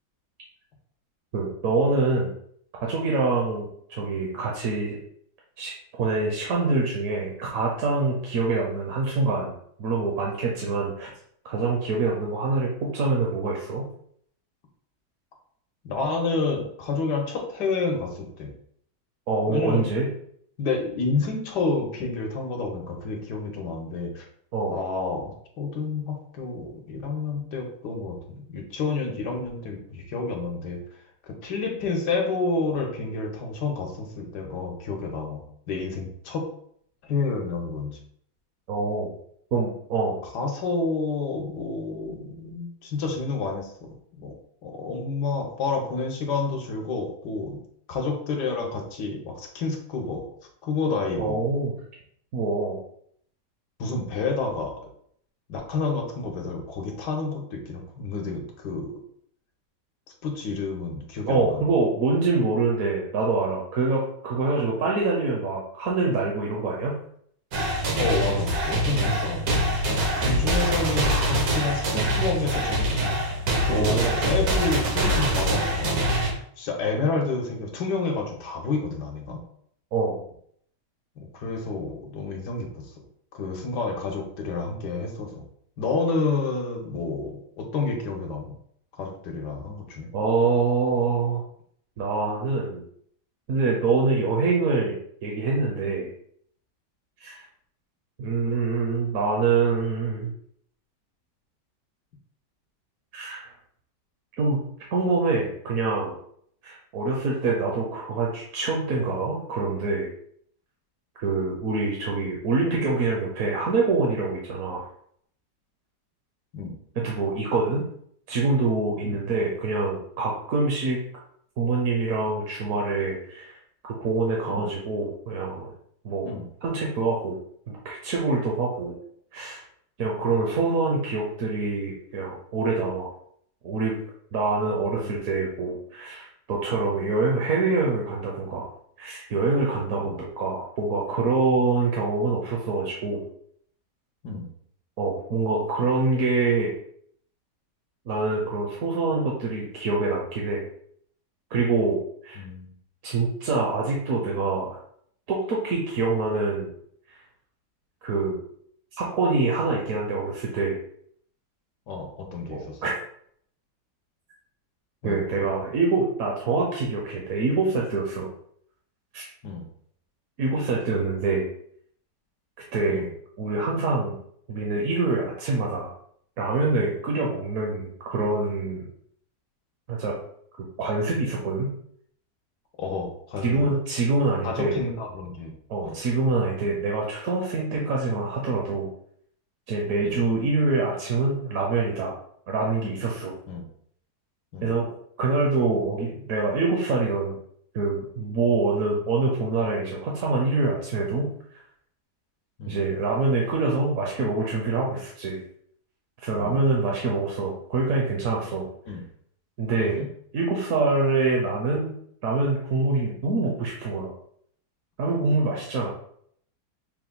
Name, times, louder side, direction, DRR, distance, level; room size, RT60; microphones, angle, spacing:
voice 1, 1.3-2.3 2.8-5.0 5.6-5.7 6.0-11.1 11.4-13.9 19.3-20.1 24.5-24.7 38.7-39.1 39.5-40.2 51.2-51.7 52.3-52.8 61.3-67.0 73.7-74.2 79.9-80.2 90.1-91.4 92.0-92.8 93.5-96.1 97.2-97.4 98.2-100.3 103.1-103.5 104.4-104.6 104.9-106.2 106.6-110.1 111.2-114.8 116.9-117.9 118.3-121.0 121.6-123.6 123.9-125.7 126.0-126.3 126.6-127.4 127.7-128.9 129.3-129.6 130.0-133.1 133.6-133.9 134.3-138.7 139.0-143.2 145.0-146.7 148.1-150.6 151.5-152.4 153.0-154.8 155.3-156.7 158.0-158.4 159.0-160.8 162.5-163.0 165.0-168.3 169.1-169.3 170.4-171.4 172.7-173.1 173.4-174.1 174.5-175.9 176.4-178.9 179.9-180.1 180.8-181.7 183.4-184.8 185.7-188.9 189.7-192.2 192.5-193.4 194.6-194.9 195.2-197.4 197.7-201.3 202.7-205.4 206.2-208.7 209.6-210.0 210.3-212.0 212.2-214.1 215.0-215.9, right 3 dB, 60° right, -2 dB, 1.0 m, -25 dB
voice 2, 15.8-18.5 19.5-19.9 20.6-24.2 24.7-30.8 31.3-35.4 35.7-36.5 37.1-38.0 40.3-43.7 44.2-44.3 44.6-47.6 47.9-50.2 50.6-51.4 53.8-54.8 55.5-58.9 60.2-61.6 68.0-69.9 70.2-73.1 73.6-76.3 76.6-79.4 81.2-82.9 83.3-85.4 85.8-88.5 89.0-90.1 116.5-116.8 119.0-119.2 124.5-124.6 126.2-126.4 135.0-135.1 140.0-140.2 144.2-144.5 152.4-152.7 161.9-162.8 165.0-165.2 169.4-169.7 172.9-173.1 182.8-183.7 184.4-185.5 185.8-186.0 190.0-190.2 193.5-193.7 194.5-194.7 202.6-202.8 206.4-206.6 208.9-209.0 209.8-210.1, left 4 dB, 75° left, 2 dB, 1.4 m, -29 dB
sound 1, 67.5-76.3, right 1 dB, 85° right, 1.6 m, -24 dB
5.6 x 3.6 x 2.2 m, 0.65 s
omnidirectional pair, 1.8 m